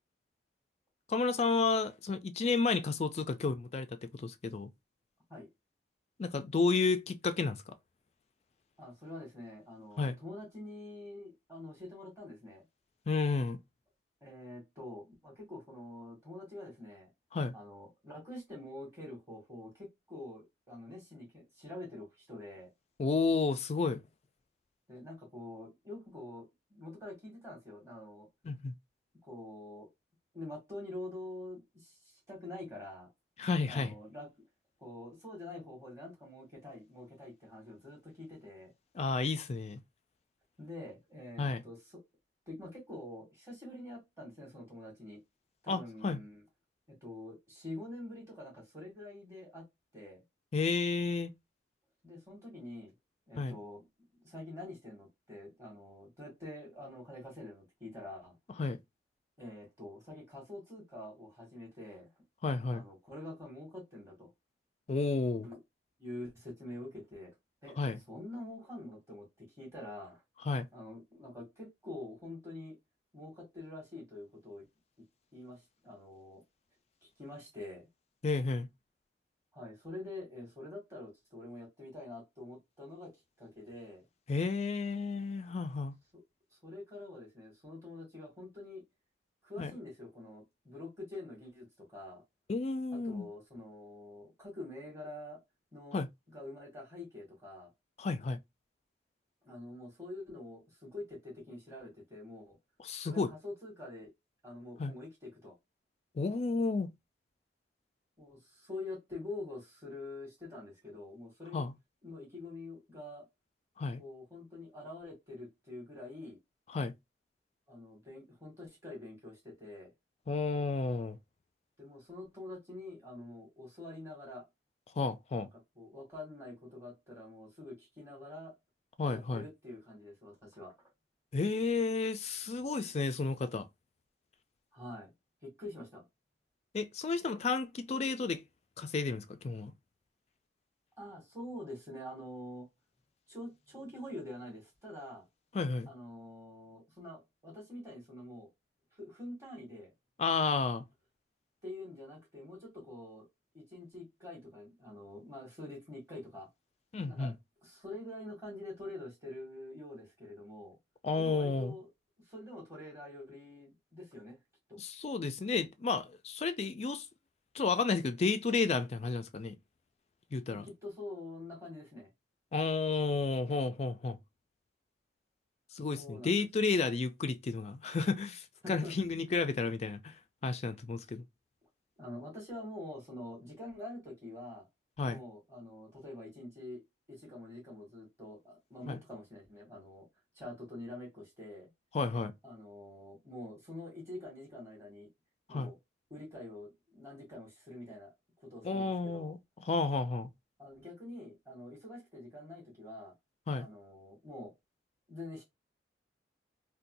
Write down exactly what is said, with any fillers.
河村さんは、そのいちねんまえに仮想通貨興味持たれたってことですけど、はい。なんかどういうきっかけなんですか？あ、それはですね、あの、はい。友達に、あの、教えてもらったんですね。うん。えーっと、まあ、結構、その、友達がですね、はい。あの、楽して儲ける方法を結構、あの、熱心にけ調べてる人で、おー、すごい。うんで、なんかこう、よくこう、元から聞いてたんですよ。あの、うん。こう、ね、まっとうに労働したくないから、はいはい。あの、楽、こう、そうじゃない方法でなんとか儲けたい、儲けたいって話をずっと聞いてて、ああ、いいっすね。で、えーはい。っと、そ、で、まあ、結構久しぶりに会ったんですね、その友達に。多あ、はい。分、えっと、よん、ごねんぶりとかなんかそれぐらいで会って、ええで、その時に、えっー、はい。と、最近何してんのって、あの、どうやってあの金稼いでるのって聞いたら、はい。えっと、最近仮想通貨を始めて、はいはい。あの、これが儲かってんだとおー、いう説明を受けて、え、はい。そんな儲かんのって思って聞いたら、はい。あの、なんか結構本当に儲かってるらしいということを言いまし、あの、聞きまして、えー、えはい、それで、え、それだったらちょっと俺もやってみたいなと思ったのがきっかけで、ー、えー、はは。そ、それからはですね、その友達が本当に詳はい。しいんですよ、このブロックチェーンの技術とか、おー、あと、その、各銘柄の、はい。が生まれた背景とか、はいはい。あの、もうそういうのをすごい徹底的に調べてて、もう、すごい。とりあえず仮想通貨で、あの、もうはい。今後生きていくと。おー、もうそうやって豪語する、してたんですけど、もうそれは、の意気込みが、はい。こう、本当に現れてるっていうぐらい、はい。あの、勉本当にしっかり勉強してて、おー、でもその友達に、あの、教わりながら、はあ、なんはかこう、わかんないことがあったらもうすぐ聞きながらあ、はい、やってはい。るっていう感じです、私は。ええー、すごいですね、その方。はい。びっくりしました。え、その人も短期トレードで稼いでるんですか、基本は？ああ、そうですね。あの、長、長期保有ではないです。ただ、はいはい。あの、そんな、私みたいにそんなもう、ふ、分単位であっていうんじゃなくて、もうちょっとこう、いちにちいっかいとか、あの、まあ、数日にいっかいとか、あ、うんなんか、うん。それぐらいの感じでトレードしてるようですけれども、あでも割と、あ、それでもトレーダー寄りですよね、きっと。そうですね。まあ、それってよす、ちょっとわかんないですけど、デイトレーダーみたいな感じなんですかね、言うたら。きっとそんな感じですね。ああ、ほうほうほう。すごいですね。そうなんです。デイトレーダーでゆっくりっていうのがスカルピングに比べたらみたいな話だと思うんですけど。あの、私はもう、その、時間があるときは、はい。もう、あの、例えばいちにちいちじかんもにじかんもずっと、あまあ、はい。もっとかもしれないですね。あの、チャートとにらめっこして、はいはい。あの、もう、そのいちじかん、にじかんの間に、はい。もう、売り買いを何十回もするみたいなことをあするんですけあ、はど、あはあはあの、逆に、あの、忙しくて時間ないときは、あ。はい。あの、もう、全然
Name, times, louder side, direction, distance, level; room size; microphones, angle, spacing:
voice 1, 1.1-4.7 6.2-7.7 10.0-10.2 13.1-13.6 17.3-17.5 23.0-24.0 28.4-28.7 33.4-33.9 38.9-39.8 41.4-41.6 45.7-46.2 50.5-51.3 53.3-53.6 58.6-58.8 62.4-62.8 64.9-65.5 67.8-68.0 70.5-70.7 78.2-78.7 84.3-86.0 89.6-89.7 92.5-93.3 95.9-96.1 98.0-98.4 102.8-103.3 104.8-104.9 106.2-106.9 111.5-111.7 113.8-114.0 116.7-116.9 120.3-121.2 125.0-125.5 129.0-129.4 131.3-133.7 136.7-138.4 138.8-139.7 145.5-145.9 150.2-150.8 156.9-157.3 161.0-161.8 164.8-167.1 167.5-169.6 170.3-170.7 172.5-174.2 175.7-180.1 180.4-181.2 185.0-185.2 188.9-189.0 191.9-192.3 195.5-195.7 198.6-200.3 203.5-203.7, left 4 dB, 35° left, 0.3 m, -32 dB
voice 2, 8.8-12.6 14.2-17.1 17.5-22.7 24.9-26.4 26.7-28.3 29.3-29.9 30.3-33.1 33.7-34.3 34.8-38.7 40.6-42.0 42.5-45.2 45.6-46.4 46.9-49.6 49.9-50.2 52.0-52.9 53.3-53.8 54.2-58.4 59.4-62.1 62.7-64.3 65.3-65.6 66.0-67.3 67.6-67.8 68.1-70.2 70.7-72.8 73.1-74.6 75.3-76.4 77.2-77.9 79.5-83.1 83.4-84.0 86.1-86.2 86.6-88.8 89.4-92.2 92.9-95.4 95.7-96.0 96.3-97.7 99.4-102.6 103.0-104.1 104.4-105.5 108.2-111.6 112.0-113.3 114.0-116.4 117.7-119.9 121.8-124.4 125.4-125.5 125.8-128.6 129.0-130.7 134.7-135.1 135.4-136.0 141.0-142.7 143.3-145.3 145.9-148.5 149.0-149.9 151.6-153.3 153.5-156.5 157.1-157.3 157.6-160.8 161.1-161.9 162.3-164.4 164.7-164.8 170.5-172.1 175.8-176.4 178.6-178.9 182.0-184.7 185.0-186.8 187.1-190.1 190.4-191.7 192.4-195.1 195.5-195.8 196.1-198.1 198.5-199.3 200.6-203.1 203.6-204.5 205.1-205.4, left 2 dB, 15° right, 1.8 m, -46 dB
4.0 x 2.2 x 2.6 m
head